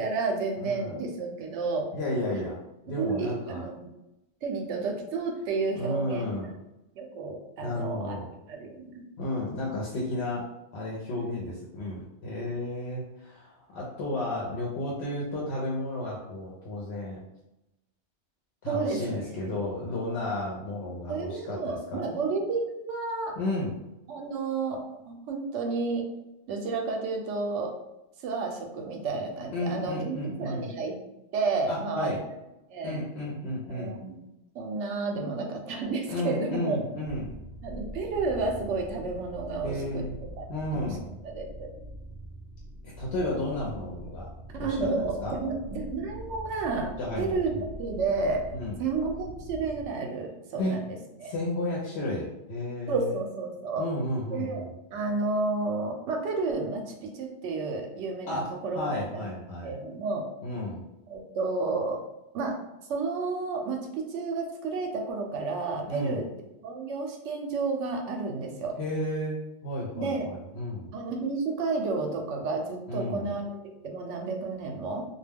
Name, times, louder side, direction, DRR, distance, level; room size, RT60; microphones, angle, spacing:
voice 1, 0.0-1.9 3.0-3.9 4.4-6.5 7.0-8.2 8.5-9.0 11.2-11.3 18.6-19.5 21.1-23.4 24.1-26.0 26.5-27.7 28.2-31.0 31.3-32.1 32.7-33.0 33.7-34.2 34.5-36.8 37.6-40.0 40.4-40.5 40.7-41.0 41.2-41.7 44.5-46.9 47.2-48.4 48.8-51.3 52.9-53.8 54.3-54.7 54.9-58.8 59.1-59.3 59.6-60.2 61.1-62.0 62.3-62.6 62.9-66.3 66.6-68.8 70.0-70.3 70.9-73.6 73.8-75.1, right 3 dB, 85° right, 2 dB, 0.9 m, -31 dB
voice 2, 0.6-0.9 1.9-2.6 2.8-3.7 5.8-6.5 7.6-8.3 9.2-10.5 10.7-17.2 18.6-22.0 23.4-23.7 29.5-30.7 31.7-32.2 32.8-34.0 36.1-37.3 39.6-40.2 40.5-41.1 43.0-44.3 44.6-45.4 47.0-47.6 48.5-48.8 50.6-50.8 51.2-53.1 53.8-54.6 58.3-58.5 58.7-59.8 60.4-60.8 65.9-66.2 68.8-70.9 72.9-73.3, left 1 dB, 70° left, -3 dB, 0.9 m, -32 dB
sound 1, 37.0-49.9, right 1 dB, 40° left, 0.8 m, -43 dB
2.3 x 2.2 x 3.4 m, 0.91 s
omnidirectional pair, 1.2 m